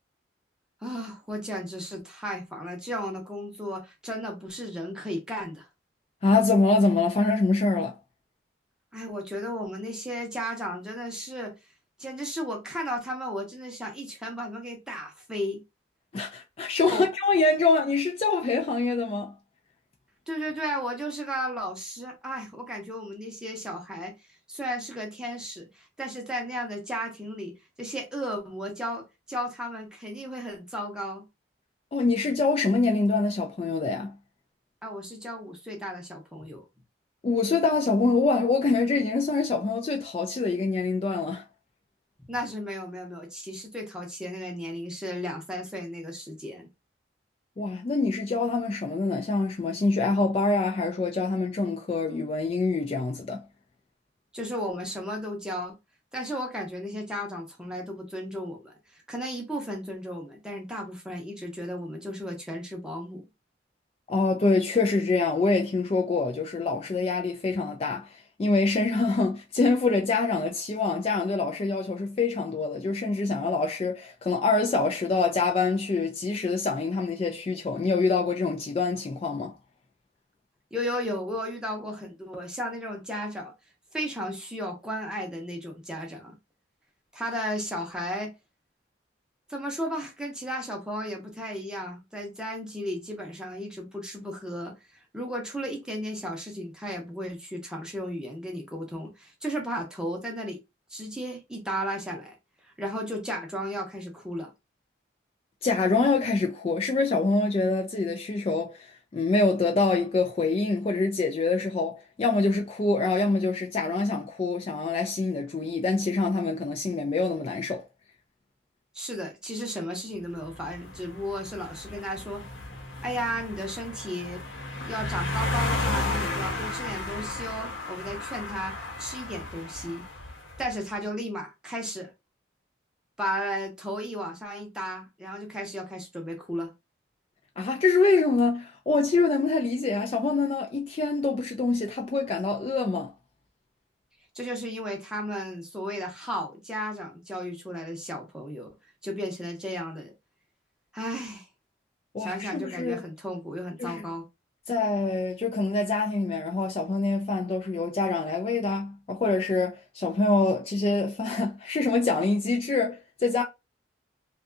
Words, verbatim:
啊，我简直是太烦了，这样的工作真的不是人可以干的。啊，怎么了？怎么了？发生什么事儿了？哎，我觉得我们那些家长真的是，简直是我看到他们，我真的想一拳把他们给打飞。什么这么严重啊？你是教培行业的吗？对对对，我就是个老师。哎，我感觉我们那些小孩虽然是个天使，但是在那样的家庭里，这些恶魔教教他们肯定会很糟糕。哦，你是教什么年龄段的小朋友的呀？啊，我是教五岁大的小朋友。五岁大的小朋友，哇，我感觉这已经算是小朋友最淘气的一个年龄段了。那是没有没有没有，其实最淘气的那个年龄是两三岁那个时间。哇，那你是教他们什么的呢？像什么兴趣爱好班儿呀，还是说教他们正科语文、英语这样子的？就是我们什么都教，但是我感觉那些家长从来都不尊重我们，可能一部分尊重我们，但是大部分人一直觉得我们就是个全职保姆。哦，对，确实这样，我也听说过，就是老师的压力非常的大，因为身上肩负着家长的期望，家长对老师要求是非常多的，就甚至想要老师可能二十小时都要加班去及时的响应他们的一些需求。你有遇到过这种极端情况吗？有有有，我有遇到过很多像那种家长非常需要关爱的那种家长，他的小孩怎么说吧，跟其他小朋友也不太一样，在班级里基本上一直不吃不喝。如果出了一点点小事情，他也不会去尝试用语言跟你沟通，就是把头在那里直接一耷拉下来，然后就假装要开始哭了。假装要开始哭，是不是小朋友觉得自己的需求，嗯，没有得到一个回应或者是解决的时候，要么就是哭，然后要么就是假装想哭，想要来吸引你的注意，但其实上他们可能心里面没有那么难受。是的，其实什么事情都没有发生，只不过是老师跟他说：“哎呀，你的身体要长高高的话，那你就要多吃点东西哦。”我们在劝他吃一点东西，但是他就立马开始把头一往上一搭，然后就开始要开始准备哭了。啊，这是为什么呢？我其实有点不太理解啊。小朋友难道一天都不吃东西，他不会感到饿吗？这就是因为他们所谓的好家长教育出来的小朋友，就变成了这样的，唉，哇，想是想就感觉不是很痛苦又很糟糕。在就可能在家庭里面，然后小朋友那些饭都是由家长来喂的啊，或者是小朋友这些饭是什么奖励机制，在家。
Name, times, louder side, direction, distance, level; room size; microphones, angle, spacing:
voice 1, 0.8-5.7 8.9-11.5 12.0-15.6 16.8-17.1 20.3-24.1 24.5-31.3 34.8-36.7 42.3-46.7 54.3-55.8 56.1-63.2 80.7-83.5 83.9-86.4 87.1-88.3 89.5-94.8 95.1-100.6 100.9-102.3 102.6-104.5 118.9-122.4 123.0-124.4 124.8-130.1 130.6-132.1 133.2-136.7 144.3-148.7 149.0-150.1 150.9-151.5 152.2-154.3, equal, 5° right, 0.6 m, -34 dB
voice 2, 6.2-7.9 16.1-19.3 31.9-34.1 37.2-41.4 47.6-53.4 64.1-79.5 105.6-117.8 137.6-143.1 152.1-153.0 153.8-154.0 154.7-163.4, left 3 dB, 35° left, 0.3 m, -25 dB
sound 1, 120.4-130.7, left 2 dB, 85° left, 0.9 m, -33 dB
2.6 x 2.3 x 2.5 m
head